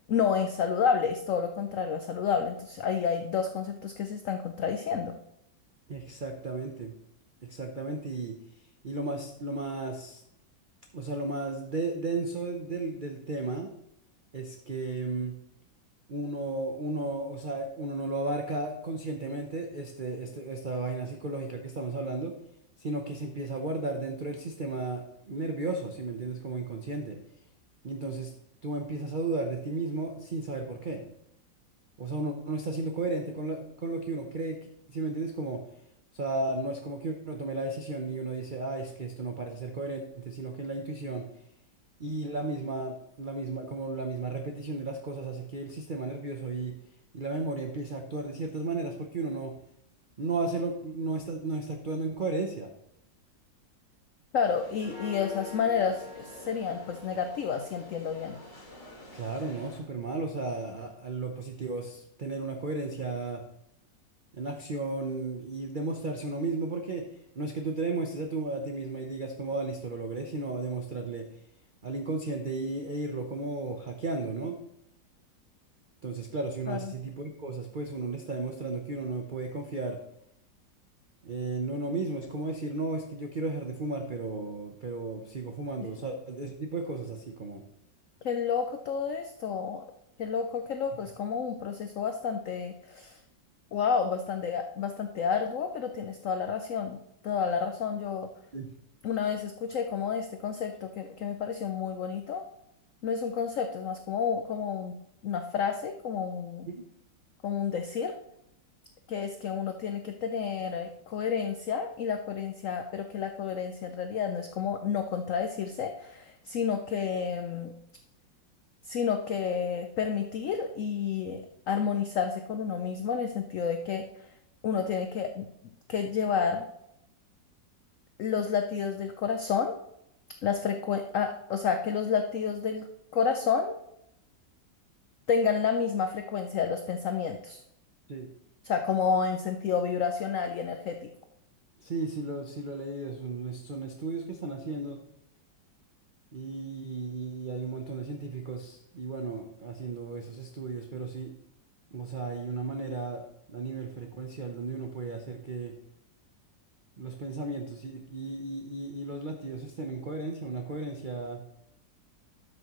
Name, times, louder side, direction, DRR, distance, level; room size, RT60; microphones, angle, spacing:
voice 1, 0.1-5.1 54.3-58.4 76.7-76.9 88.2-89.8 90.2-93.2 93.7-98.3 99.0-102.5 103.0-104.9 105.2-106.7 107.4-108.1 109.1-117.7 118.8-124.0 124.6-125.5 125.9-126.7 128.2-129.7 130.4-132.9 133.1-133.8 135.3-137.6 138.6-141.1, left 6 dB, 80° left, 6 dB, 0.7 m, -30 dB
voice 2, 5.9-6.9 7.4-8.4 8.8-10.2 10.9-13.7 14.3-15.4 16.1-22.4 22.8-27.2 27.8-28.3 28.6-31.0 32.0-35.6 36.1-41.3 42.0-46.8 47.1-49.5 50.2-52.7 59.1-63.4 64.3-67.1 67.4-71.3 71.8-74.6 76.0-80.0 81.2-87.6 98.5-98.7 106.7-106.8 138.1-138.3 141.8-145.0 146.3-151.3 151.9-155.7 157.0-161.4, right 3 dB, 75° right, 3 dB, 0.4 m, -34 dB
sound 1, 54.4-59.8, left 3 dB, 25° left, 1.7 m, -46 dB
12.5 x 6.4 x 3.0 m, 0.78 s
omnidirectional pair, 2.0 m